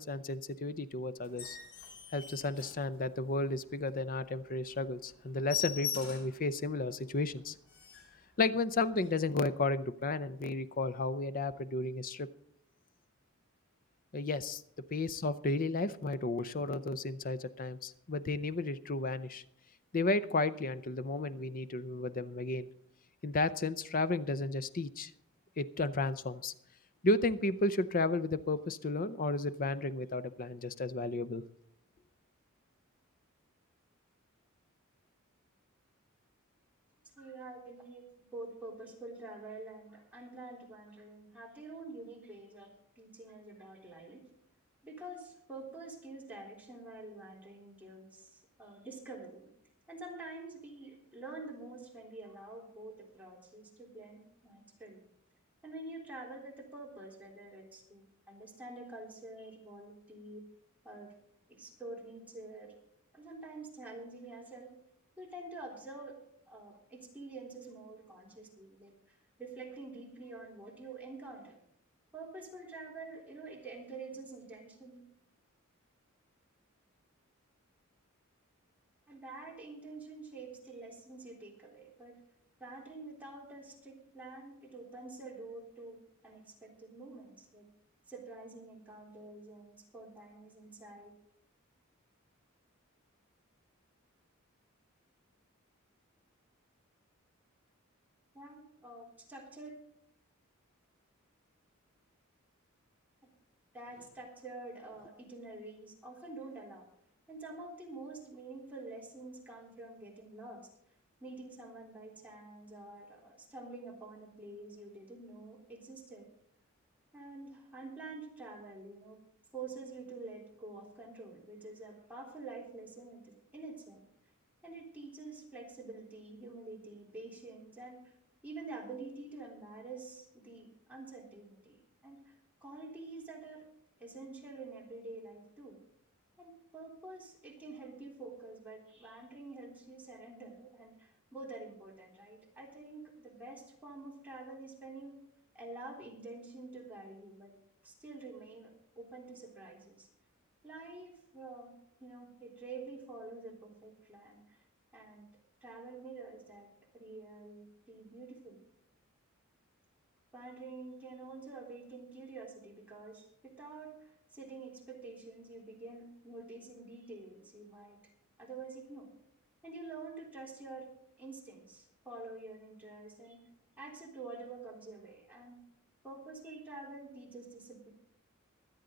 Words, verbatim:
and sensitivity towards others helps us understand that the world is bigger than our temporary struggles and the lesson deeper when we face similar situations. Like when something doesn't go according to plan and we recall how we adapted during a trip. Uh, Yes, the pace of daily life might overshadow those insights at times, but they never do vanish. They wait quietly until the moment we need to remember them again. In that sense, traveling doesn't just teach, it transforms. Do you think people should travel with a purpose to learn, or is it wandering without a plan just as valuable? Yeah, I believe both purposeful travel and unplanned wandering have their own unique ways of teaching us about life. Because purpose gives direction while wandering gives uh, discovery. And sometimes we learn the most when we allow both approaches to blend naturally. And when you travel with a purpose, whether it's to understand a culture, volunteer, or explore nature, or sometimes challenging yourself, you tend to observe uh, experiences more consciously, like reflecting deeply on what you encounter. Purposeful travel, you know, it encourages intention, and that intention shapes the lessons you take away. But wandering without a strict plan, it opens the door to unexpected moments, like surprising encounters and spontaneous insight. Yeah, uh, structured that structured uh, itineraries often don't allow. And some of the most meaningful lessons come from getting lost, meeting someone by chance, or uh, stumbling upon a place you didn't know existed. And unplanned travel, you know, forces you to let go of control, which is a powerful life lesson in it- in itself. And it teaches flexibility, humility, patience, and even the ability to embrace the uncertainty and qualities that are essential in everyday life too. And purpose, it can help you focus, but wandering helps you surrender, and both are important, right? I think the best form of travel is when you allow intention to guide you, but still remain open to surprises. Life, uh, you know, it rarely follows a perfect plan, and travel mirrors that really beautifully. Wandering can also awaken curiosity because without setting expectations, you begin noticing details you might otherwise ignore. And you learn to trust your instincts, follow your interest, and accept whatever comes your way. And purposeful travel teaches discipline.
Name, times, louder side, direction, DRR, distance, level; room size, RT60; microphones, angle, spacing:
voice 1, 0.0-1.6 2.1-7.5 8.4-12.3 14.1-14.6 14.9-19.4 19.9-22.7 23.2-25.1 25.6-26.5 27.0-31.4, left 2 dB, 40° left, 13 dB, 0.7 m, -33 dB
sound 1, 1.2-3.4 3.8-3.9 4.3-4.4 4.7-4.8 5.1-6.4 6.9-7.0 7.4-7.5 7.7-8.2 8.9-9.1, left 10 dB, 65° left, 5.5 m, -41 dB
voice 2, 37.2-44.2 44.8-49.5 49.9-55.0 55.6-60.4 60.8-61.2 61.5-62.8 63.1-64.7 65.2-66.2 66.5-71.6 72.1-75.0 79.1-82.2 82.6-87.7 88.1-91.1 98.3-99.7 103.7-106.9 107.3-110.7 111.2-116.3 117.1-119.2 119.5-124.0 124.6-128.1 128.4-133.7 134.0-135.8 136.4-145.2 145.5-147.6 147.8-150.1 150.6-151.7 152.0-154.6 154.9-155.3 155.6-158.6 160.3-168.0 168.4-169.1 169.6-170.9 171.2-173.4 173.8-175.6 176.0-177.9, right 3 dB, 5° right, -3 dB, 3.7 m, -48 dB
24.0 x 8.2 x 3.9 m, 0.72 s
head